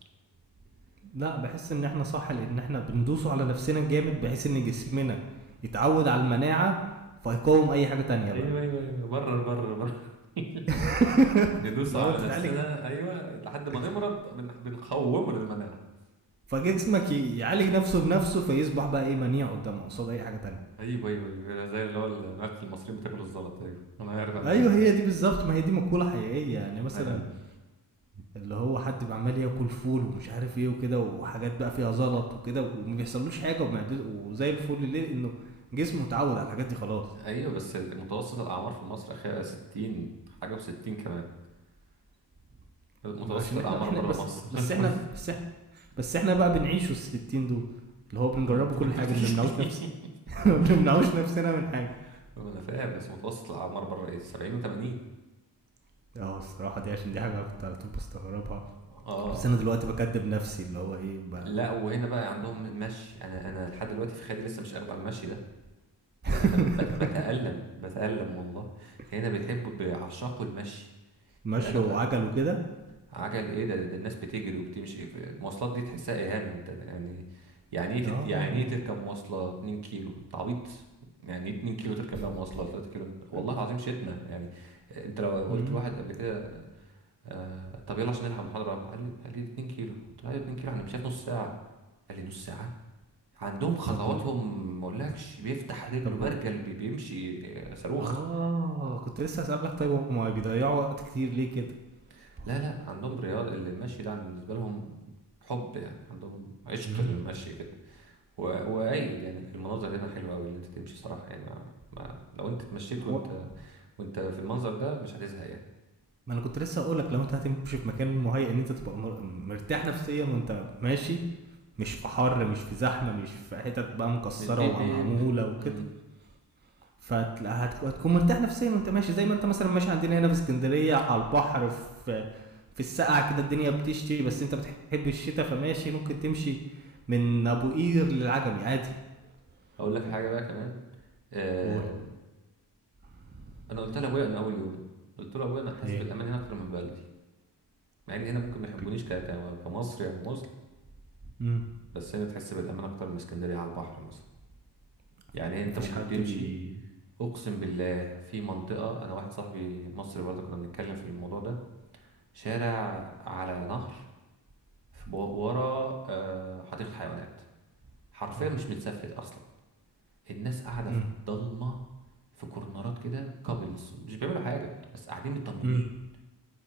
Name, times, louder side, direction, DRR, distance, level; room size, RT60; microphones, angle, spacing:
voice 1, 1.1-5.2 5.7-8.4 10.7-11.6 11.9-12.5 13.7-13.8 16.5-20.6 24.4-27.2 28.3-35.3 35.7-37.0 43.2-44.2 44.6-44.9 45.3-45.4 45.7-47.6 48.1-49.5 50.3-51.9 56.1-58.6 59.3-61.5 66.2-66.8 71.4-72.6 78.0-78.7 82.2-82.3 83.3-83.4 85.5-85.9 93.9-94.2 96.0-96.3 98.0-101.7 102.4-102.5 106.9-107.2 113.0-113.2 116.3-121.2 121.8-125.7 127.0-132.5 132.8-138.9 141.6-141.8 143.4-143.5 145.8-146.0 151.4-151.6 155.8-156.8 168.4-168.5 170.9-171.1 175.6-175.8, right 3 dB, 25° right, 5 dB, 0.6 m, -28 dB
voice 2, 8.3-10.1 10.4-10.6 11.6-15.8 20.8-24.7 26.9-27.3 37.2-40.1 40.4-41.3 43.0-44.9 48.4-49.7 50.4-50.5 50.8-50.9 52.4-55.0 58.9-59.5 61.4-65.4 66.3-66.6 67.0-70.9 71.6-72.0 73.1-80.8 81.2-86.6 87.2-91.5 92.1-92.7 93.4-98.2 102.1-104.9 105.4-111.6 111.9-115.6 124.4-125.1 125.6-125.8 139.8-140.8 141.3-142.1 143.7-144.8 145.2-146.9 148.1-150.5 151.9-154.2 155.3-156.5 157.2-161.6 162.3-164.0 164.9-167.3 168.1-169.3 170.3-171.8 172.4-175.9, right 3 dB, 60° right, 3 dB, 0.9 m, -34 dB
8.9 x 3.0 x 4.3 m, 1.1 s
cardioid pair, 55°, 43 cm